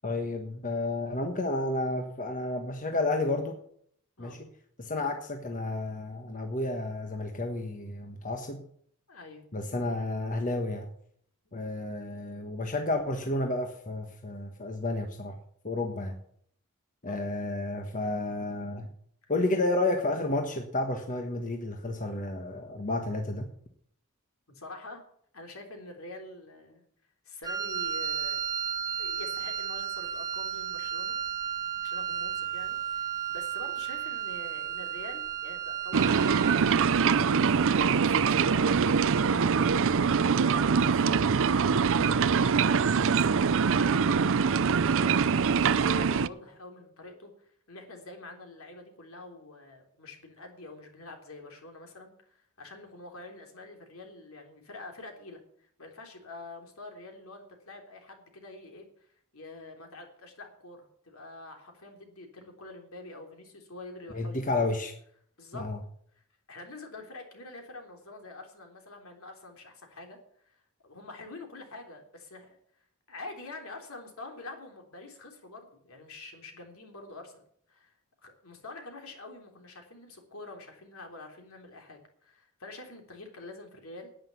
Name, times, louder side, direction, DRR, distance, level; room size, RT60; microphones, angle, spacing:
voice 1, 0.0-3.6 4.2-4.5 4.8-8.6 9.5-10.9 11.5-15.4 15.6-16.2 17.0-18.9 19.3-23.5 64.1-64.9 65.5-65.8, left 2 dB, 35° left, 4 dB, 1.4 m, -31 dB
voice 2, 9.1-9.5 17.0-17.3 18.0-18.1 19.2-19.3 24.5-25.0 25.3-26.8 27.2-28.4 29.0-31.2 31.8-41.8 42.2-59.1 59.3-64.7 65.4-65.7 66.2-70.6 70.8-72.6 73.1-77.4 77.7-77.9 78.2-84.1, left 2 dB, 70° left, 3 dB, 3.4 m, -46 dB
Wind instrument woodwind instrument, 27.4-36.7, right 9 dB, 20° right, 1.1 m, -33 dB
sound 1, 35.9-46.3, right 6 dB, 65° right, 0.5 m, -24 dB
10.5 x 9.3 x 8.3 m, 0.64 s
head